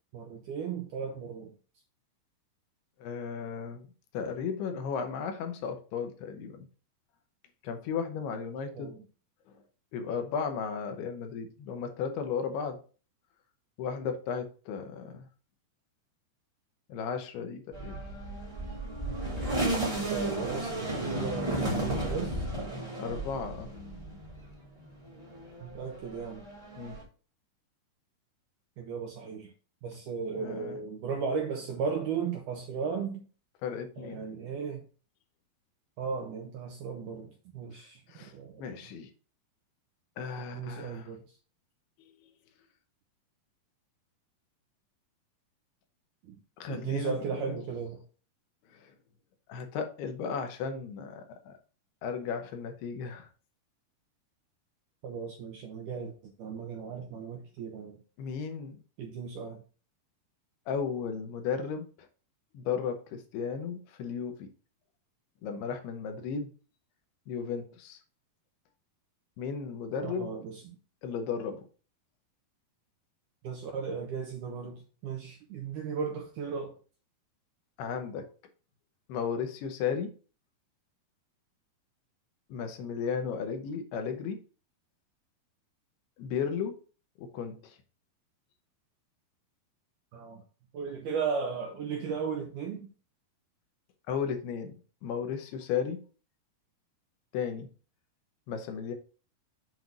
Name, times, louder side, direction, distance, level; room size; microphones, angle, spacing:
voice 1, 0.1-1.5 8.8-9.0 19.7-22.5 25.6-26.5 28.8-29.5 29.8-33.3 34.0-34.9 36.0-38.6 40.4-41.2 46.2-46.4 46.7-48.0 55.0-58.0 59.0-59.6 70.0-70.8 73.4-76.8 90.1-90.4 90.7-92.9, right 6 dB, 85° right, 1.8 m, -36 dB
voice 2, 3.0-3.9 4.1-6.7 7.6-8.9 9.5-9.6 9.9-12.8 13.8-15.3 16.9-18.0 23.0-23.7 26.8-27.0 30.4-30.8 33.6-34.2 37.7-37.8 38.1-38.3 38.6-39.1 40.2-41.1 46.6-47.6 48.7-48.9 49.5-51.6 52.0-53.3 58.2-58.8 60.7-62.1 62.5-64.5 65.4-66.5 67.3-68.0 69.4-70.3 71.0-71.7 77.8-78.3 79.1-80.2 82.5-84.4 86.2-86.8 87.2-87.8 94.1-94.7 95.0-96.0 97.3-97.7 98.5-98.9, left 6 dB, 85° left, 2.9 m, -35 dB
sound 1, 17.7-24.6 25.1-27.0, right 1 dB, 20° right, 1.1 m, -33 dB
7.8 x 2.6 x 5.9 m
omnidirectional pair, 4.5 m